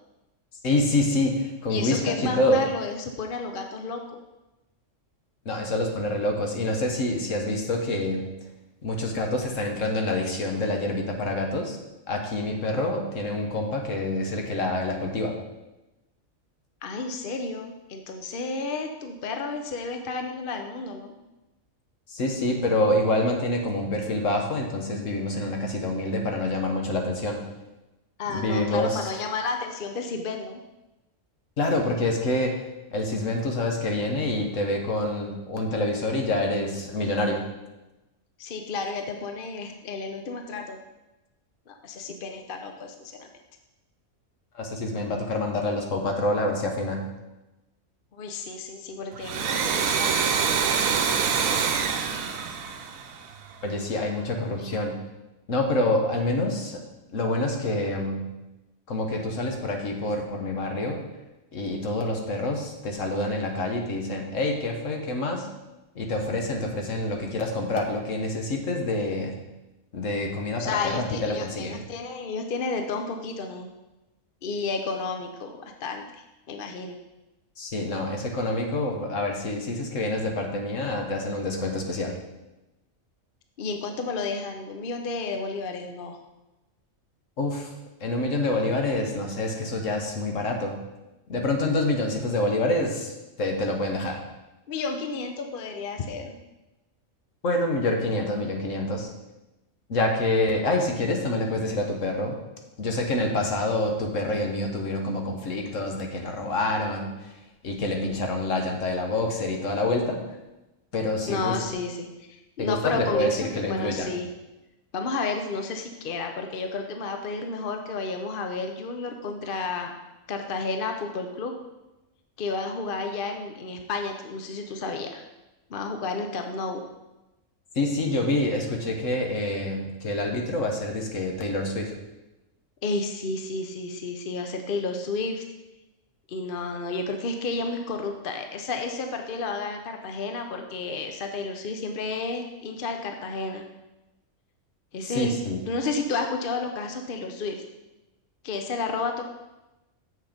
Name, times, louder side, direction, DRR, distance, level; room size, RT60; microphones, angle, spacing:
voice 1, 0.6-2.6 5.4-8.3 8.8-11.8 12.1-15.4 22.1-27.4 28.3-29.1 31.6-32.5 32.9-37.4 44.5-47.0 53.6-54.9 55.5-56.8 57.1-58.2 58.9-61.0 61.5-65.5 65.9-69.3 69.9-71.8 77.6-82.1 87.4-87.7 88.0-90.8 91.3-94.2 97.4-99.1 99.9-102.4 102.8-107.3 107.6-110.2 110.9-111.6 112.6-114.1 127.7-131.9 145.0-145.6, left 2 dB, 65° left, 2 dB, 1.6 m, -27 dB
voice 2, 1.7-4.0 16.8-21.1 28.2-30.6 38.4-40.8 41.7-43.3 48.1-51.1 70.6-73.7 74.4-77.0 83.6-86.2 94.7-96.3 111.3-114.3 114.9-120.0 120.3-121.5 122.4-125.2 125.7-126.8 132.8-135.4 136.3-143.6 144.9-145.4 145.7-147.6 148.4-149.2, left 4 dB, 50° left, 5 dB, 0.8 m, -31 dB
Domestic sounds home sounds, 49.1-53.6, right 6 dB, 80° right, 1.2 m, -25 dB
7.4 x 6.5 x 5.1 m, 1.0 s
omnidirectional pair, 1.4 m